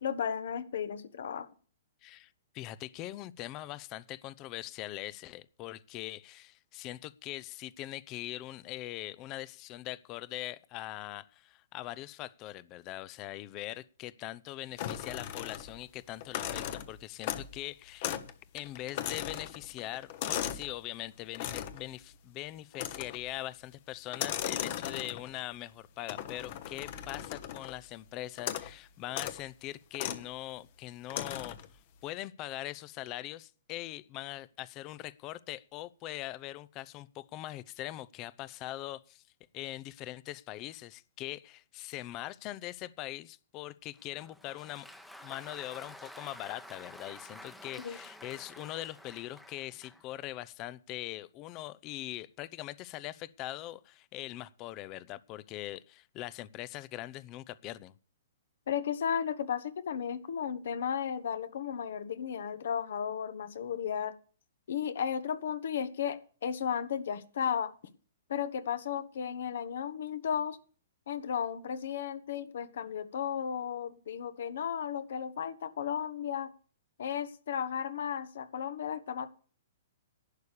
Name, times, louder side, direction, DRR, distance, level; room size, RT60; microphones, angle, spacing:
voice 1, 0.0-1.5 47.8-48.0 58.7-64.1 64.7-67.7 68.3-70.6 71.1-76.5 77.0-79.3, left 8 dB, 70° left, 12 dB, 1.3 m, -34 dB
voice 2, 2.0-18.2 18.5-31.6 32.0-39.2 39.5-44.9 45.2-58.0, left 15 dB, 30° left, 18 dB, 0.6 m, -42 dB
Air Temperature Knob A, 14.8-15.9 16.2-17.6 18.0-18.3 18.6-20.7 21.4-21.8 22.7-23.3 24.1-25.4 26.1-27.8 28.4-28.7 29.1-29.4 29.9-30.3 31.1-31.7, left 11 dB, 45° left, 1.1 m, -37 dB
Applause, 43.9-50.1, equal, ahead, 0.9 m, -50 dB
11.5 x 8.3 x 6.7 m, 0.40 s
hypercardioid pair, 140°, 0 cm